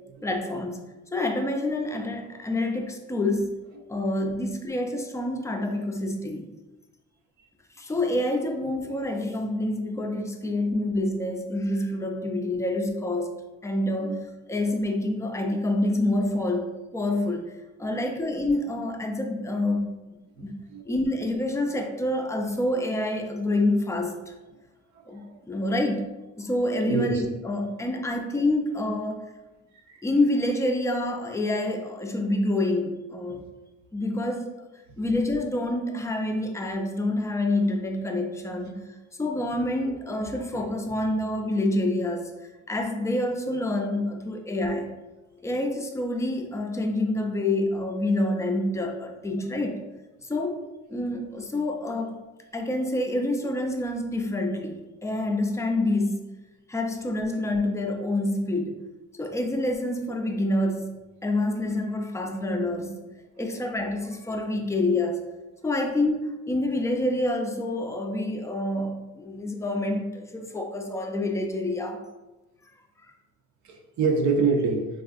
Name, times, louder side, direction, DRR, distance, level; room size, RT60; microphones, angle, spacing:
voice 1, 0.2-0.8 1.1-3.5 3.9-6.5 7.8-13.3 13.6-17.4 17.8-20.0 20.4-20.6 20.9-24.3 25.1-26.1 26.4-29.2 30.0-33.5 33.9-34.5 35.0-38.8 39.2-42.3 42.7-44.9 45.4-49.8 50.2-50.6 50.9-52.2 52.5-56.2 56.7-58.8 59.2-60.9 61.2-63.0 63.4-65.2 65.6-72.0, left 1 dB, 10° left, 4 dB, 0.3 m, -27 dB
voice 2, 20.4-20.8 25.1-25.4 26.8-27.2 29.9-30.0 73.7-74.9, right 4 dB, 70° right, 3 dB, 0.5 m, -26 dB
3.4 x 2.3 x 2.5 m, 1.1 s
cardioid pair, 90°, 30 cm